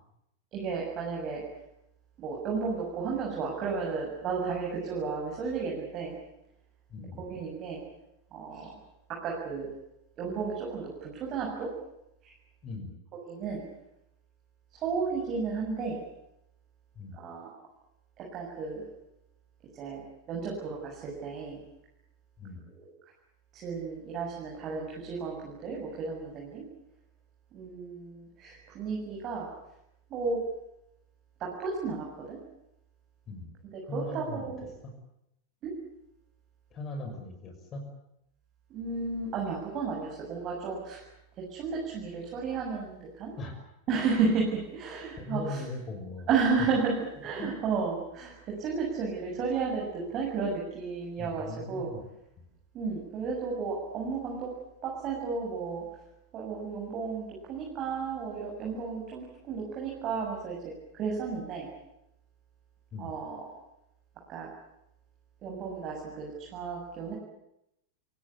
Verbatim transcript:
이게 만약에 뭐 연봉 높고 환경 좋아 그러면은 나도 당연히 그쪽으로 마음이 쏠리겠는데 음. 고민인 게 어 아까 그 연봉이 조금 높은 초등학교? 음. 거기는 서울이기는 한데 음. 어 약간 그 이제 면접 보러 갔을 때 음. 그 같은 일하시는 다른 교직원분들 뭐 교장 선생님 음 분위기가 뭐 나쁘진 않았거든? 음. 근데 편안은 그렇다고 어땠어? 응? 편안한 분위기였어? 음 아니야. 그건 아니었어요. 뭔가 좀 대충대충 일을 처리하는 듯한? 어 업무 보고 어 대충대충 일을 처리하는 듯한 그런 느낌이어 가지고 음. 음 그래도 뭐 업무 강도 빡세도 뭐 어 뭐 연봉 높으니까 뭐 이러 연봉 좀 쪼끔 높으니까 하면서 이제 그랬었는데 음. 어 아까 연봉이 낮은 그 중학교는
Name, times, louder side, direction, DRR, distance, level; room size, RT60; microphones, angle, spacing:
voice 1, 0.5-1.4 2.2-6.2 7.2-7.8 8.3-8.7 9.2-9.7 10.2-11.7 12.2-12.3 13.3-13.6 14.8-16.0 17.1-17.5 18.2-18.8 19.7-20.0 20.3-21.6 23.5-26.6 27.5-29.5 30.1-30.4 31.4-32.4 33.9-34.7 35.6-35.7 38.7-41.0 41.4-43.3 43.9-45.6 46.3-46.9 47.2-51.9 52.7-54.5 54.8-55.8 56.3-61.7 63.0-63.4 64.3-64.5 65.4-67.1, right 5 dB, 35° right, -2 dB, 7.1 m, -33 dB
voice 2, 6.9-7.3 12.6-12.9 16.9-17.2 22.4-22.6 33.3-33.5 33.9-34.5 34.8-34.9 36.7-37.8 43.4-43.6 45.2-46.3 47.4-47.5 51.2-52.0 52.4-52.5 62.9-63.1, left 2 dB, 25° left, 5 dB, 6.1 m, -39 dB
29.0 x 17.0 x 9.7 m, 0.82 s
figure-of-eight pair, 90°, 0 cm